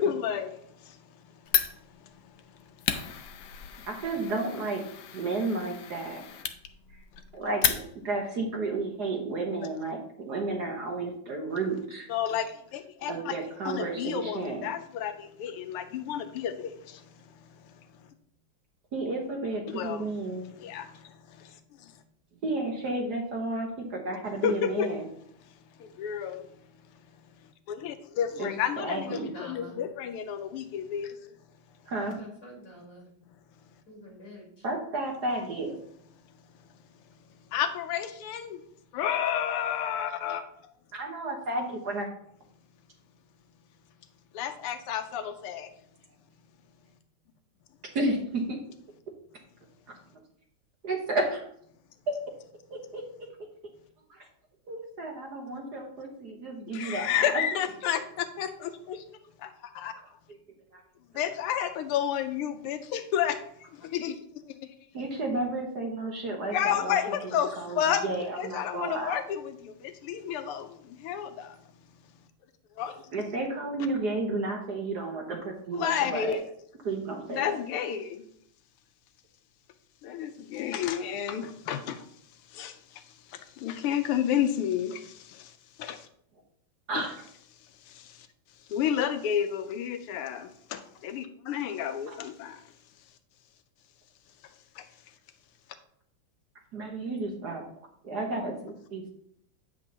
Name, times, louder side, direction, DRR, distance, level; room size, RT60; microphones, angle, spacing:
voice 1, 0.0-3.0 12.1-13.4 13.6-18.1 19.7-22.0 24.4-24.9 25.5-26.5 26.8-31.2 31.8-31.9 36.1-38.6 38.9-40.5 44.3-45.7 56.7-59.0 59.4-60.0 61.1-64.7 66.5-68.1 68.4-71.6 71.9-72.1 72.8-73.1 75.7-76.4 77.3-78.2 80.0-82.1 82.5-83.0 83.3-86.1 86.9-87.0 87.9-88.3 88.7-92.6 94.8-94.9, left 9 dB, 90° left, 9 dB, 1.6 m, -32 dB
Fire, 1.5-8.3, left 10 dB, 70° left, 1.1 m, -33 dB
voice 2, 3.9-4.8 5.1-6.2 7.3-12.1 13.1-14.7 18.9-20.5 22.4-25.1 28.4-28.5 28.8-29.3 31.9-32.2 34.6-35.8 40.9-42.1 47.9-48.6 50.8-51.5 52.7-53.3 54.1-54.2 54.7-57.4 60.7-60.8 64.9-69.2 73.1-76.4 76.8-77.6 86.9-87.1 92.1-92.2 96.7-97.6 98.1-98.5 98.9-99.0, right 2 dB, 55° right, 1 dB, 1.6 m, -32 dB
voice 3, 29.0-29.8 32.0-33.1 33.9-34.7, equal, 45° left, -3 dB, 4.3 m, -46 dB
9.8 x 8.0 x 2.8 m, 0.67 s
omnidirectional pair, 2.4 m